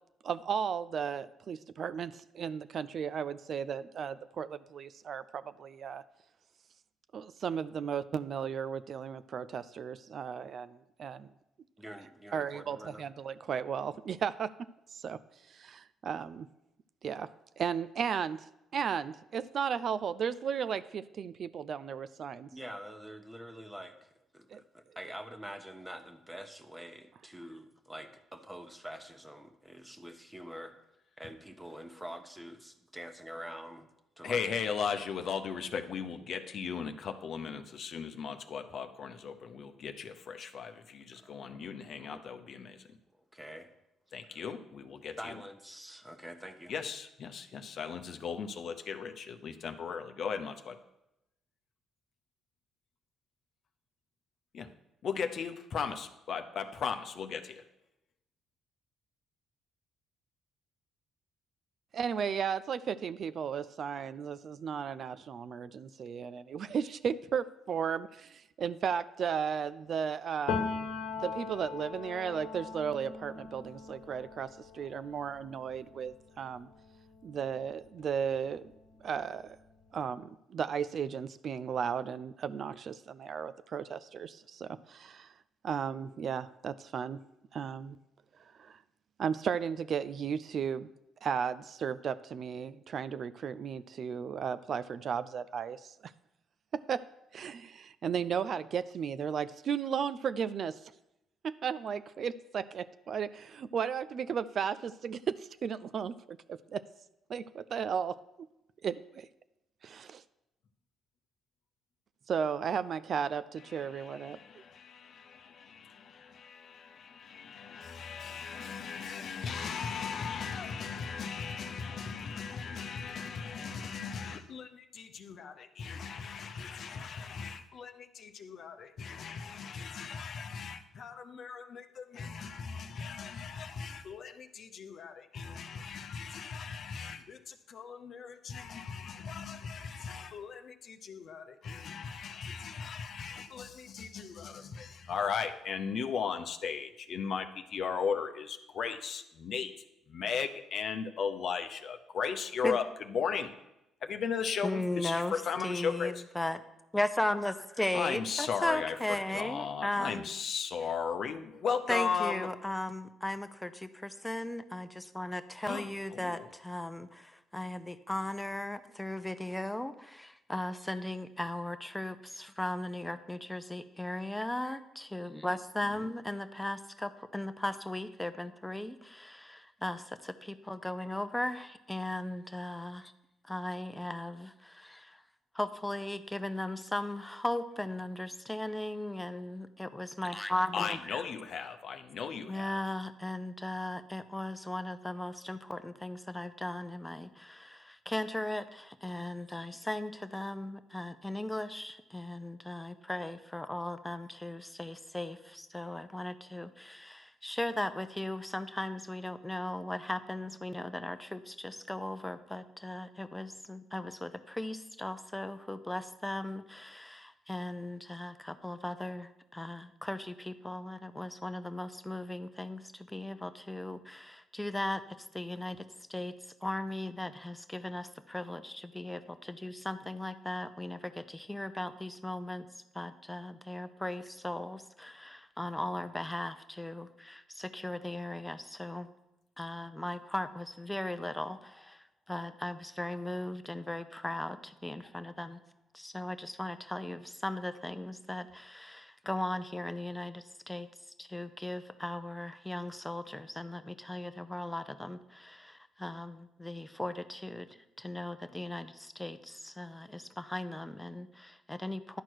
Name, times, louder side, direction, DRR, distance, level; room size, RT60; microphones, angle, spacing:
voice 1, 0.2-6.0 7.1-11.3 12.3-14.5 14.9-15.2 15.5-16.5 17.0-17.3 17.6-18.5 18.7-22.5 24.5-24.6 61.9-70.9 71.1-76.7 77.2-78.7 79.0-79.6 79.9-85.3 85.6-87.2 87.5-88.0 88.6-88.8 89.2-90.9 91.2-96.1 96.7-97.0 97.3-100.8 101.4-106.8 107.3-108.2 108.8-109.3 109.8-110.2 112.3-114.4, right 7 dB, 60° right, 15 dB, 0.3 m, -35 dB
voice 2, 11.8-13.0 22.5-24.1 24.3-30.7 31.2-33.9 34.2-34.5 41.2-41.8 42.1-42.3 43.2-43.7 44.3-44.4 45.2-46.7, equal, 10° right, 8 dB, 1.1 m, -46 dB
voice 3, 34.2-42.8 44.1-45.3 46.7-50.7 54.5-54.7 55.0-57.6 113.7-149.7 150.1-152.9 153.1-153.5 154.0-156.1 157.9-159.0 159.3-162.5 165.6-165.9 166.1-166.5 190.7-192.7, left 6 dB, 60° left, 7 dB, 0.7 m, -37 dB
Piano, 70.5-78.1 78.4-80.0, left 5 dB, 85° left, 1.1 m, -41 dB
voice 4, 154.6-155.3 155.6-156.6 156.9-160.3 161.9-183.1 183.4-185.2 185.5-191.2 192.5-232.7 232.9-239.1 239.6-245.6 245.9-250.9 251.2-262.2, left 1 dB, 10° left, 10 dB, 0.7 m, -37 dB
11.0 x 4.5 x 6.3 m, 0.90 s
supercardioid pair, 65°, 0 cm